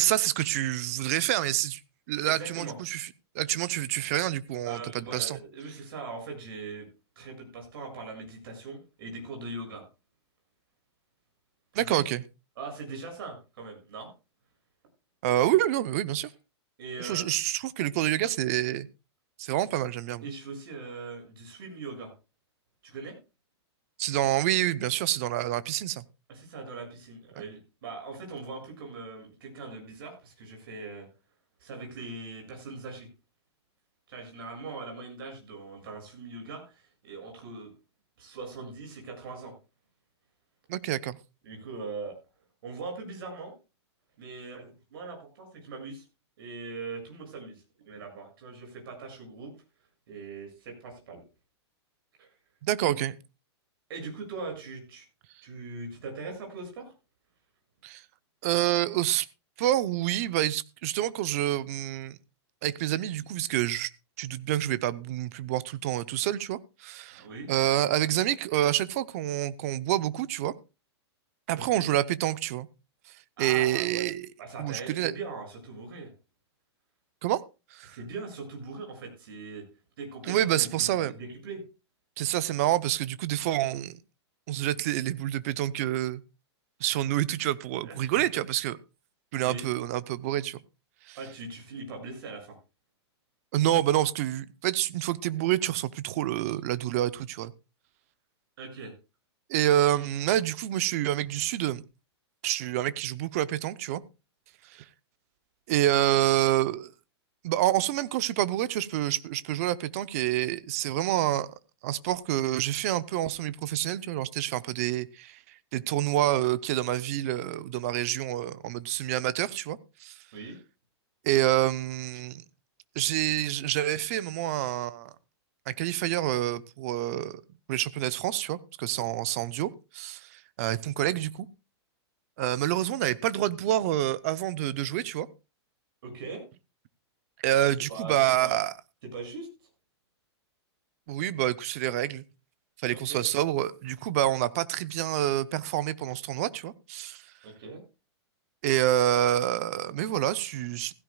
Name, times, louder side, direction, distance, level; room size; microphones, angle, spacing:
voice 1, 0.0-1.8 2.1-3.1 3.3-5.4 11.7-12.2 15.2-16.3 17.0-18.9 19.4-20.2 24.0-26.0 40.7-41.2 52.6-53.2 57.8-58.0 58.4-59.3 59.6-62.2 62.6-63.9 64.2-70.5 71.5-72.7 73.4-74.3 74.6-75.1 77.2-77.4 77.7-78.0 80.3-81.1 82.2-84.0 84.5-86.2 86.8-88.8 89.3-90.6 91.1-91.2 93.5-97.5 99.5-101.8 102.4-104.0 104.7-104.8 105.7-106.9 107.4-111.5 111.8-115.4 115.7-120.1 121.2-122.4 123.0-125.1 125.7-127.4 127.7-131.5 132.4-135.3 137.4-138.7 141.1-142.2 142.8-147.2 148.6-150.9, right 13 dB, 30° right, 0.6 m, -27 dB
voice 2, 2.2-2.7 4.6-6.9 7.2-9.9 11.7-12.0 12.6-14.1 16.8-17.2 20.2-22.1 22.8-23.1 26.3-31.1 31.6-33.1 34.1-37.7 38.2-39.5 41.4-42.1 42.6-43.5 44.2-46.0 46.4-49.5 50.1-51.2 52.2-52.3 52.9-53.0 53.9-55.0 55.4-56.9 67.1-67.9 71.6-71.9 73.4-74.0 74.4-76.1 77.9-79.6 80.0-81.6 87.8-88.2 89.4-89.6 91.1-92.6 98.6-98.9 120.3-120.6 136.0-136.5 137.5-138.6 139.0-139.5 142.9-143.2 147.4-147.8, right 3 dB, 50° right, 7.2 m, -41 dB
16.0 x 15.5 x 2.3 m
supercardioid pair, 175°, 15 cm